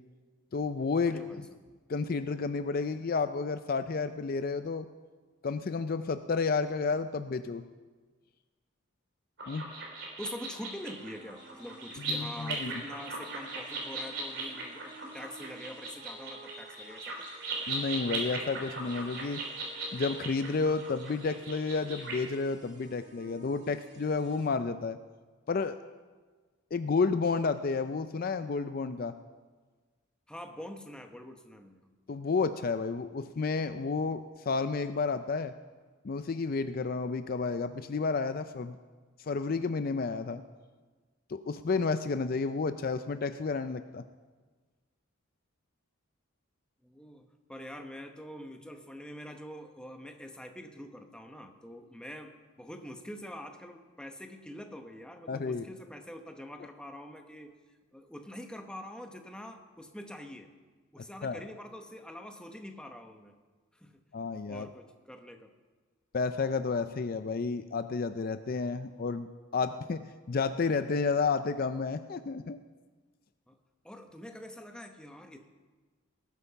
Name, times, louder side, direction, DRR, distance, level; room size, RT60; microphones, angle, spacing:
voice 1, 0.5-1.2 1.9-4.9 5.4-7.6 9.5-9.6 12.1-12.7 17.7-19.4 19.9-25.0 25.5-25.8 26.7-29.1 32.1-35.5 36.0-38.8 39.2-40.4 41.3-44.0 55.3-55.6 61.2-61.4 64.1-64.7 66.1-72.6, left 4 dB, 45° left, 10 dB, 0.4 m, -31 dB
voice 2, 1.1-1.8 10.2-17.3 30.3-32.0 46.8-57.5 57.9-60.5 60.9-63.3 63.7-64.0 64.5-65.5 73.5-73.6 73.8-75.5, left 1 dB, 5° left, 5 dB, 0.9 m, -45 dB
sound 1, 9.4-22.1, right 3 dB, 55° right, 3.4 m, -38 dB
Nephlim pad, 10.8-24.5, right 2 dB, 35° right, 1.8 m, -53 dB
19.5 x 8.3 x 5.8 m, 1.4 s
head